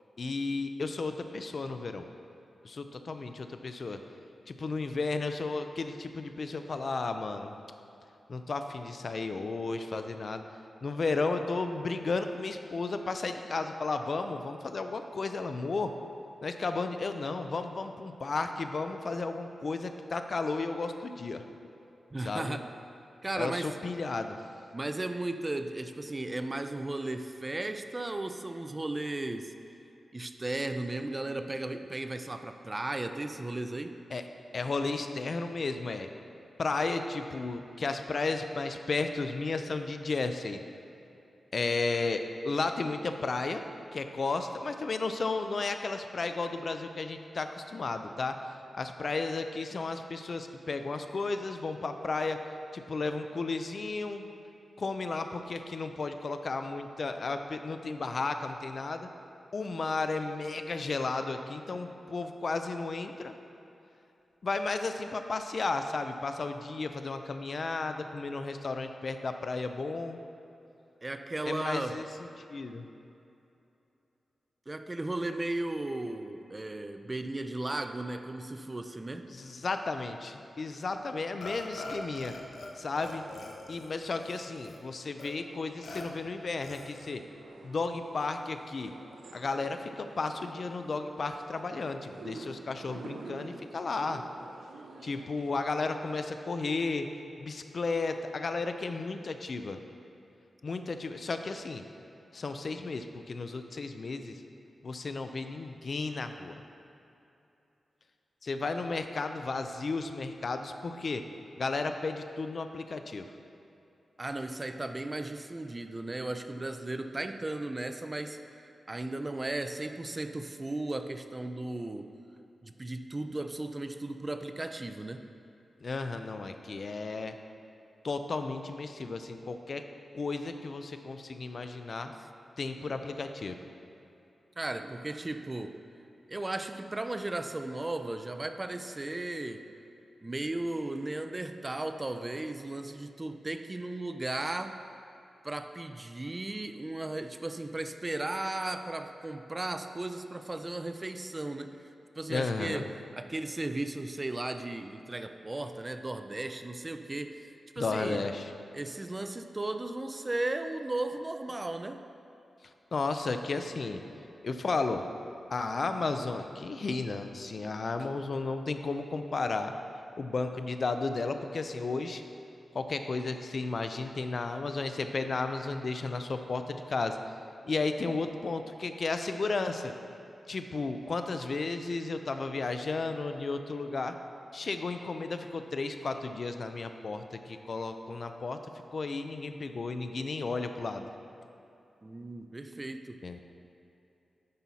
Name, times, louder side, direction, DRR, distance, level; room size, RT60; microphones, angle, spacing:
voice 1, 0.2-2.1 2.6-4.0 4.5-7.5 8.3-10.4 10.8-15.9 16.4-21.4 22.2-22.6 23.4-24.4 34.1-34.2 34.5-36.1 36.6-40.6 41.5-43.6 43.9-48.4 48.7-52.4 52.7-54.3 54.8-59.1 59.5-63.3 64.4-70.2 71.5-72.1 72.5-72.9 79.3-82.3 82.8-83.2 83.7-87.2 87.6-88.9 89.3-94.2 95.0-97.1 97.4-99.8 100.6-101.8 102.3-104.4 104.8-106.6 108.4-111.2 111.6-113.3 125.8-127.3 128.0-129.8 130.1-132.1 132.6-133.6 152.3-152.9 157.8-158.5 162.9-164.0 164.4-165.1 165.5-169.7 170.2-172.2 172.7-177.2 177.6-179.9 180.5-184.1 184.5-188.6 188.9-191.1 193.2-193.4, left 3 dB, 55° left, 7 dB, 0.5 m, -33 dB
voice 2, 22.1-22.7 23.2-23.8 24.7-29.5 30.1-34.0 71.0-72.0 74.7-79.3 114.2-122.1 122.6-125.3 134.6-135.8 136.3-139.7 140.2-144.8 145.4-151.8 152.2-152.9 153.2-157.5 157.8-158.3 158.7-162.1 192.0-193.4, right 2 dB, 25° right, 8 dB, 0.4 m, -36 dB
Burping eructation, 81.4-82.7 83.0-84.8 85.2-85.3 85.8-86.0 86.6-87.2, left 2 dB, 80° left, 0.8 m, -43 dB
sound 1, 85.1-95.5, right 3 dB, 90° right, 0.6 m, -49 dB
10.5 x 5.5 x 4.1 m, 2.8 s
wide cardioid pair, 90°, 0 cm